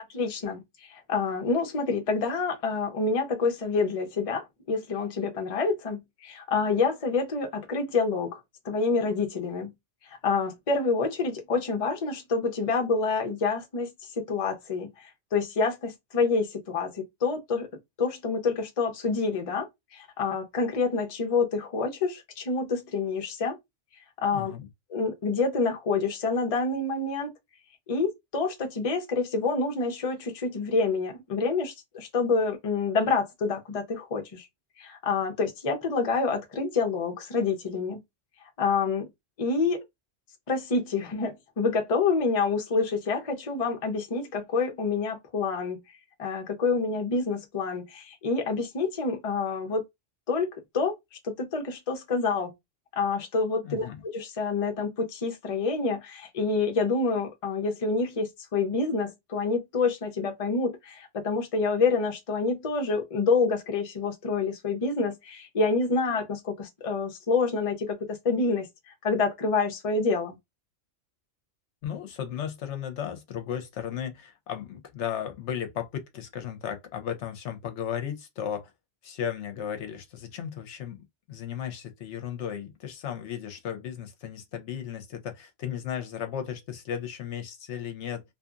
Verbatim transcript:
Отлично. А, ну, смотри, тогда а, у меня такой совет для тебя, если он тебе понравится. А, я советую открыть диалог с твоими родителями. А, В первую очередь очень важно, чтобы у тебя была ясность ситуации, то есть ясность твоей ситуации, то, то, то, что мы только что обсудили, да. А, Конкретно чего ты хочешь, к чему ты стремишься, а, Мгм. м, где ты находишься на данный момент, и то, что тебе, скорее всего, нужно еще чуть-чуть времени, время, ш- чтобы м, добраться туда, куда ты хочешь. А, то есть я предлагаю открыть диалог с родителями, ам, и спросить их: вы готовы меня услышать? Я хочу вам объяснить, какой у меня план, э, какой у меня бизнес-план. И объяснить им а, вот только то, что ты только что сказал, а, что вот ты Мгм. находишься на этом пути строения. И я думаю, а, если у них есть свой бизнес, то они точно тебя поймут, потому что я уверена, что они тоже долго, скорее всего, строили свой бизнес, и они знают, насколько с э, сложно найти какую-то стабильность, когда открываешь свое дело. Ну, с одной стороны, да, с другой стороны, ам, когда были попытки, скажем так, об этом всем поговорить, то все мне говорили, что зачем ты вообще занимаешься этой ерундой? Ты же сам видишь, что бизнес — это нестабильность, это ты не знаешь, заработаешь ты в следующем месяце или нет.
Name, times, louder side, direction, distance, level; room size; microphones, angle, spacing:
voice 1, 0.1-8.4 8.6-9.7 10.2-13.9 14.3-17.7 18.0-23.6 24.2-24.5 24.9-27.3 27.9-34.5 34.8-38.0 38.6-39.1 39.4-39.8 40.5-45.8 46.2-49.8 50.3-50.5 50.7-50.9 51.2-52.5 52.9-68.7 69.0-70.4, left 4 dB, 35° left, 0.6 m, -27 dB
voice 2, 24.3-24.7 53.6-54.0 71.8-78.7 79.0-81.0 81.3-88.2, left 9 dB, 70° left, 0.9 m, -35 dB
2.7 x 2.5 x 2.4 m
omnidirectional pair, 1.3 m